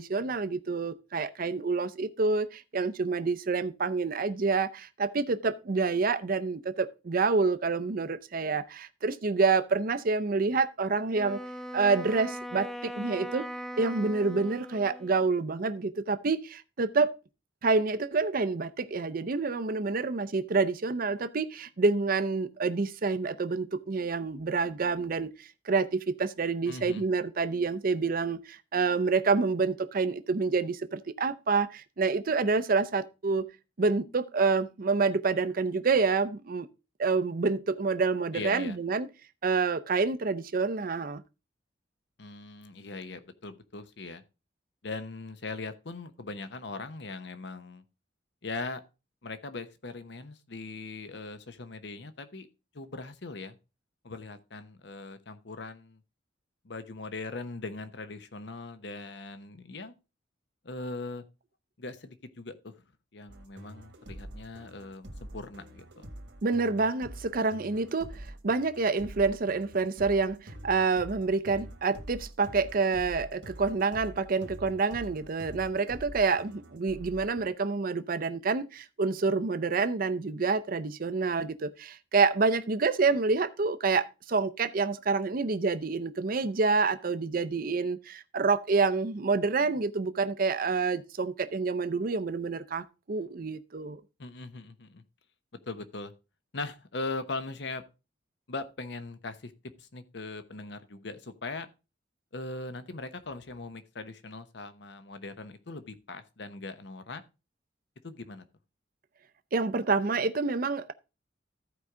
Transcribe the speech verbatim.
Tradisional gitu, kayak kain ulos itu yang cuma diselempangin aja, tapi tetap gaya dan tetap gaul kalau menurut saya. Terus juga pernah saya melihat orang yang, eee, dress batiknya itu yang bener-bener kayak gaul banget gitu, tapi tetap kainnya itu kan kain batik ya, jadi memang bener-bener masih tradisional, tapi dengan, eee, desain atau bentuknya yang beragam dan kreativitas dari Mhm. desainer tadi yang saya bilang, eee, mereka membentuk kain itu menjadi seperti apa. Nah, itu adalah salah satu bentuk, eee, memadupadankan juga ya, mmm, eee, bentuk model Iya modern iya. dengan, eee, kain tradisional. Mmm, iya iya, betul betul sih ya. Dan saya lihat pun kebanyakan orang yang emang, ya mereka bereksperimen di, eee, sosial medianya tapi cukup berhasil ya, memperlihatkan, eee, campuran baju modern dengan tradisional dan ya, eee, nggak sedikit juga tuh yang memang terlihatnya, mmm, sempurna gitu. Bener banget, sekarang ini tuh banyak ya influencer-influencer yang, eee, memberikan, eee, tips pakai ke ke kondangan, pakaian ke kondangan gitu. Nah, mereka tuh kayak wi gimana mereka memadupadankan unsur modern dan juga tradisional gitu. Kayak banyak juga saya melihat tuh kayak songket yang sekarang ini dijadiin kemeja atau dijadiin rok yang modern gitu, bukan kayak, eee, songket yang zaman dulu yang bener-bener kaku gitu. Mhm mhm mhm. Betul betul. Nah, eee, kalau misalnya Mbak pengen kasih tips nih ke pendengar juga supaya, eee, nanti mereka kalau misalnya mau mix tradisional sama modern itu lebih pas dan nggak norak, itu gimana tuh? Yang pertama itu memang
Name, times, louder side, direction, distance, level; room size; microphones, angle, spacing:
voice 1, 0.0-11.4 11.7-13.5 13.8-17.1 17.6-33.5 33.8-36.7 37.0-39.1 39.4-41.2 66.4-94.0 109.5-110.9, right 4 dB, 50° right, 0.6 m, -28 dB
Wind instrument woodwind instrument, 11.1-15.3, equal, ahead, 0.4 m, -40 dB
voice 2, 26.7-27.0 38.3-38.8 42.2-44.2 44.8-47.8 48.4-48.8 49.2-52.5 52.7-53.6 54.0-56.0 56.6-59.9 60.6-61.2 61.8-62.7 63.1-66.1 94.2-95.0 95.7-96.1 96.5-97.8 98.5-99.5 99.8-101.7 102.3-107.2 108.0-108.4, left 3 dB, 65° left, 0.9 m, -40 dB
sound 1, 63.3-77.5, right 1 dB, 70° right, 1.5 m, -45 dB
14.0 x 4.7 x 3.7 m
head